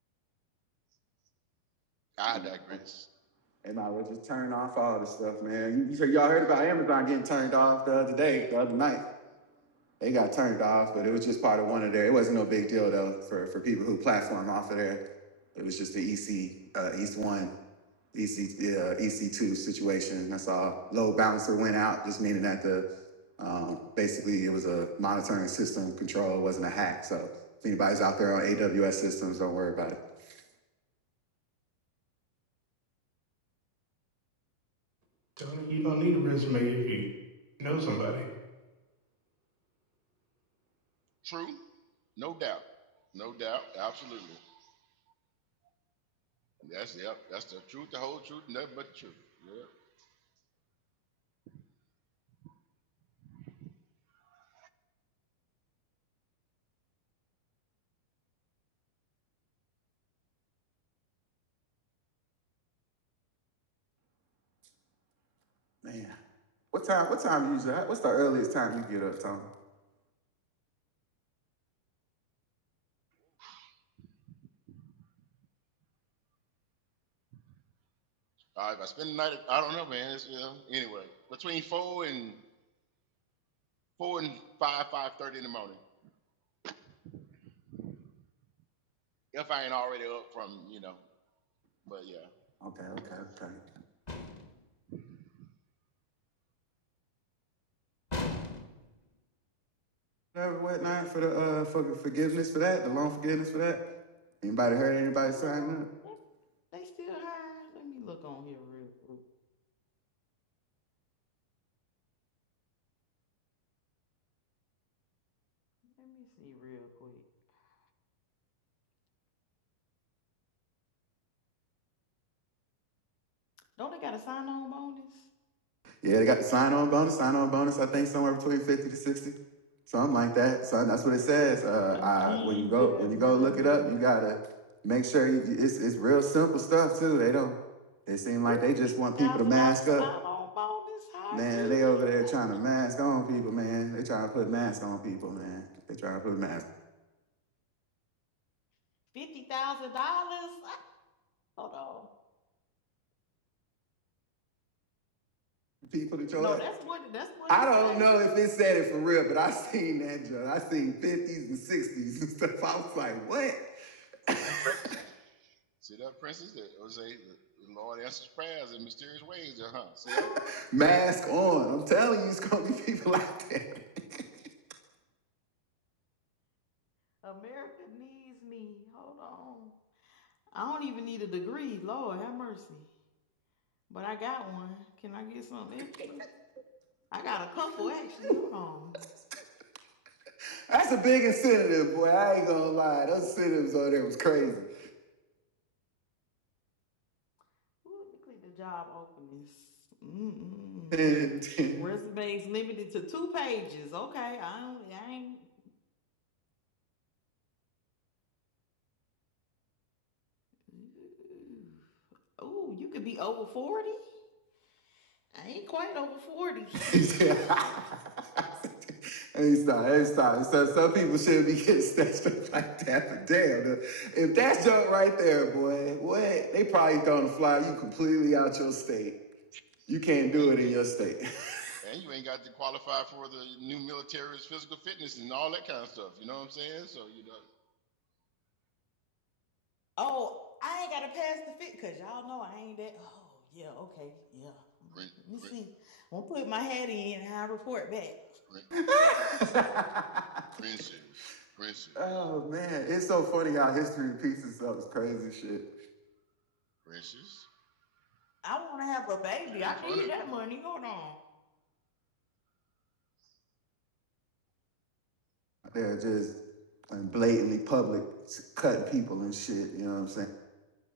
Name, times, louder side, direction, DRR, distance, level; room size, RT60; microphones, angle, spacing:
voice 1, 2.2-3.1 8.2-8.4 41.2-41.6 42.2-42.6 43.1-44.6 46.6-49.1 49.4-49.7 53.3-53.7 54.6-54.7 73.4-73.7 74.7-74.9 78.6-82.4 84.0-85.8 86.6-86.7 87.1-87.3 87.7-88.0 89.3-91.0 91.9-92.3 93.8-93.9 94.9-95.5 164.6-165.1 165.8-170.3 170.9-171.0 229.5-229.6 230.3-230.7 231.8-237.5 244.9-245.1 245.4-245.5 248.5-248.7 250.6-252.3 256.9-257.5 259.6-260.1, right 11 dB, 80° right, 14 dB, 3.0 m, -39 dB
voice 2, 3.6-9.0 10.0-15.0 15.6-16.5 16.7-17.5 18.1-22.8 23.4-27.3 27.6-30.0 65.8-66.2 66.8-69.5 92.6-93.6 100.3-103.8 104.4-105.9 125.8-129.3 129.9-134.4 134.8-137.5 138.1-140.0 141.3-145.6 145.9-146.6 155.9-156.6 157.5-164.8 170.1-173.6 174.1-174.2 186.0-186.1 187.8-187.9 188.2-188.4 189.3-189.4 190.4-194.9 200.9-201.9 216.7-218.4 219.0-229.1 229.9-231.8 248.7-250.2 251.2-251.4 252.0-255.6 265.7-266.3 266.9-268.0 268.3-270.3, right 3 dB, 25° right, 6 dB, 1.7 m, -28 dB
voice 3, 35.4-37.1 37.6-38.2, right 1 dB, 45° right, 2 dB, 8.3 m, -29 dB
sound 1, 94.1-94.6 98.1-98.9, left 3 dB, 20° left, 1.2 m, -37 dB
voice 4, 105.3-106.2 106.7-109.2 116.0-117.2 123.8-125.2 131.9-133.9 138.4-142.4 149.2-150.8 151.6-152.1 156.4-158.2 170.0-170.5 177.2-179.8 180.1-180.3 180.5-182.9 183.9-186.2 187.1-189.1 197.9-199.7 200.0-201.0 201.8-205.5 210.7-211.8 212.4-214.1 215.0-215.1 215.3-217.7 240.0-240.3 240.6-248.1 258.4-261.2, left 6 dB, 75° left, 8 dB, 4.2 m, -38 dB
26.5 x 23.5 x 7.5 m, 1.1 s
omnidirectional pair, 4.3 m